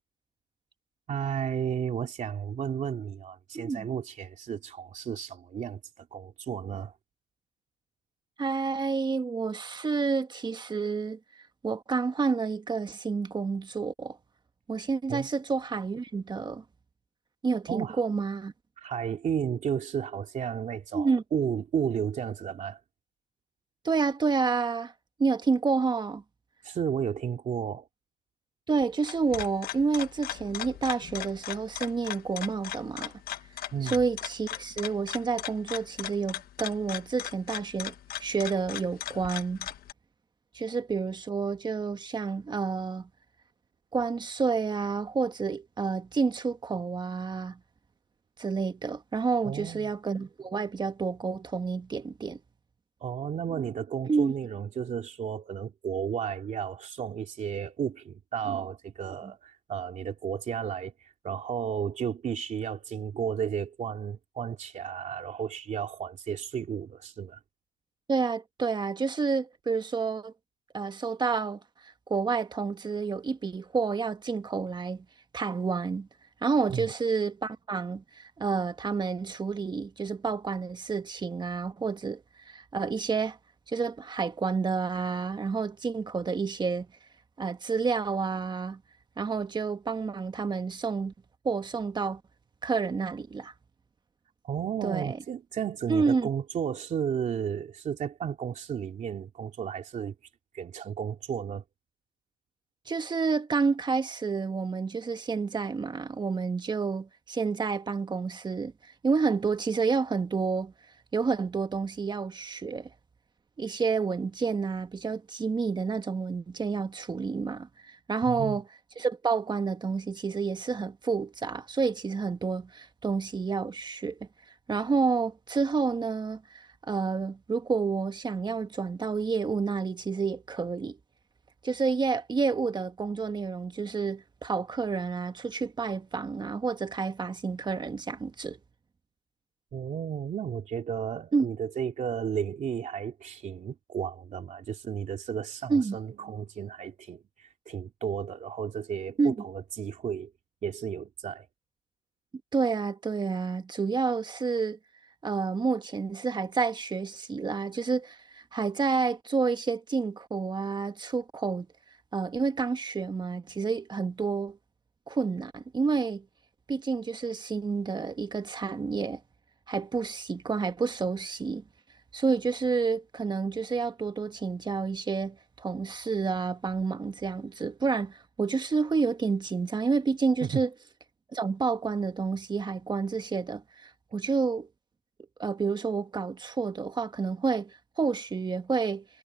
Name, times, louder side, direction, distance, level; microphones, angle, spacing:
voice 1, 1.1-6.9 15.1-15.3 17.7-18.0 18.8-22.8 26.6-27.9 33.7-33.9 49.4-49.9 53.0-67.4 76.7-76.9 94.4-100.1 100.5-101.6 118.3-118.6 139.7-150.3 150.6-151.5 180.4-180.6, right 8 dB, 45° right, 2.8 m, -33 dB
voice 2, 3.5-3.9 8.4-14.2 14.7-16.6 17.4-18.5 20.9-21.2 23.8-24.9 25.2-26.2 28.7-33.1 33.8-37.9 38.2-39.7 40.5-43.1 43.9-47.6 48.4-52.4 54.1-54.3 59.2-59.3 68.1-70.3 70.7-75.0 75.3-76.1 76.4-83.4 83.7-86.9 87.4-88.8 89.2-91.1 91.4-92.2 92.6-93.5 94.8-95.2 95.9-96.3 102.9-110.7 111.1-112.9 113.6-118.6 119.0-124.3 124.7-131.0 131.6-138.6 141.3-141.5 145.7-146.0 149.2-149.3 152.5-154.8 155.2-161.7 162.1-164.6 165.1-166.2 166.7-169.2 169.7-171.6 172.1-180.7 181.3-184.7 185.4-189.1, right 5 dB, 25° right, 1.6 m, -29 dB
sound 1, 28.8-39.9, left 12 dB, 65° left, 1.3 m, -38 dB
cardioid pair, 110°, 17 cm